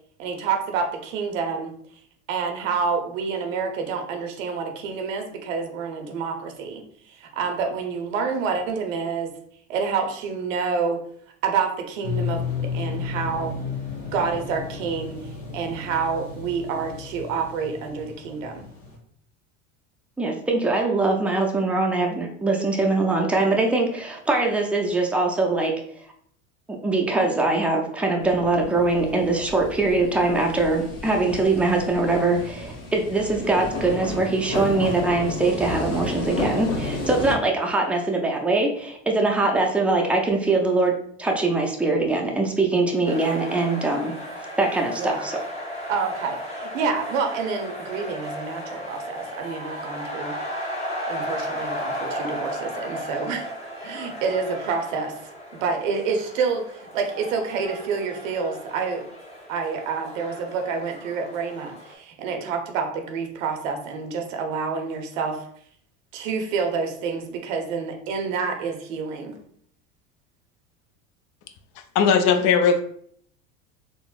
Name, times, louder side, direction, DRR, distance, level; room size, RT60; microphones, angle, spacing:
voice 1, 0.2-1.7 2.3-6.8 7.1-9.3 9.7-11.0 11.4-13.5 14.0-15.2 15.5-18.7 45.0-45.2 45.9-50.3 51.1-53.5 53.8-55.1 55.5-59.1 59.5-65.4 66.1-69.4, right 5 dB, 80° right, 4 dB, 0.7 m, -28 dB
sound 1, 12.0-19.0, left 6 dB, 80° left, 1.1 m, -33 dB
voice 2, 20.2-25.7 26.8-40.9 41.2-44.1 44.6-45.4, right 2 dB, 5° right, 0 dB, 0.4 m, -22 dB
sound 2, 28.2-37.3, left 2 dB, 40° left, 1.1 m, -32 dB
sound 3, 43.0-61.9, equal, 15° left, 1.1 m, -35 dB
voice 3, 71.9-72.8, left 6 dB, 60° left, 7 dB, 0.5 m, -18 dB
3.8 x 2.0 x 2.3 m, 0.63 s
hypercardioid pair, 85°, 38 cm